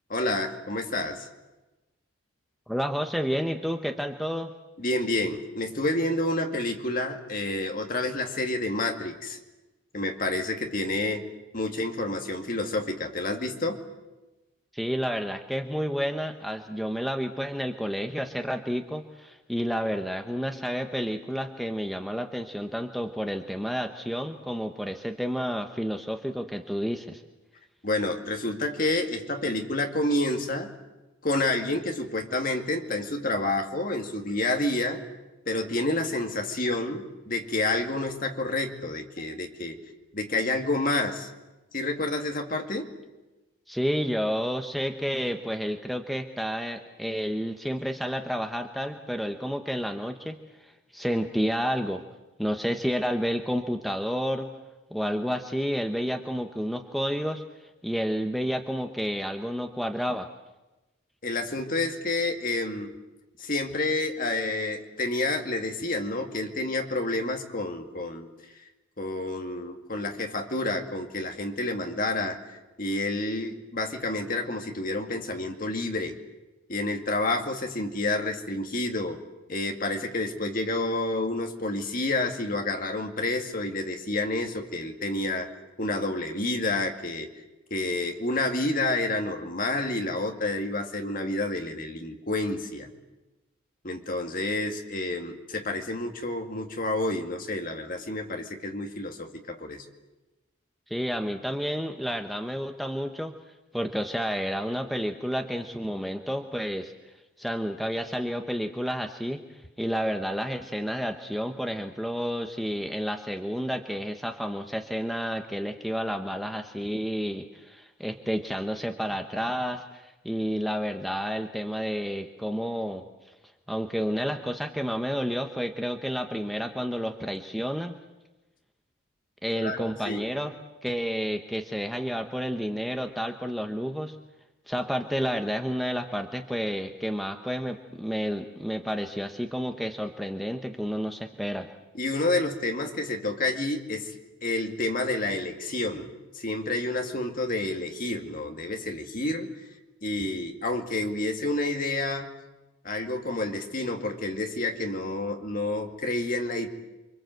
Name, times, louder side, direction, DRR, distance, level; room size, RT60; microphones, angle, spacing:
voice 1, 0.1-1.3 4.8-9.4 9.9-11.2 11.5-13.8 27.8-30.7 31.2-35.0 35.5-39.8 40.1-41.3 41.7-42.9 61.2-62.9 63.4-68.3 69.0-72.4 72.8-76.2 76.7-79.2 79.5-85.5 85.8-87.3 87.7-92.9 93.8-99.8 129.6-130.2 141.9-149.5 150.0-152.3 152.8-156.7, left 2 dB, 40° left, 4 dB, 2.4 m, -29 dB
voice 2, 2.7-4.5 14.7-27.2 43.7-52.0 52.4-54.5 54.9-60.3 100.9-103.4 103.7-106.9 107.4-123.0 123.7-128.0 129.4-130.5 130.8-134.2 134.7-141.7, equal, ahead, 4 dB, 1.0 m, -30 dB
29.5 x 24.5 x 7.9 m, 1.1 s
head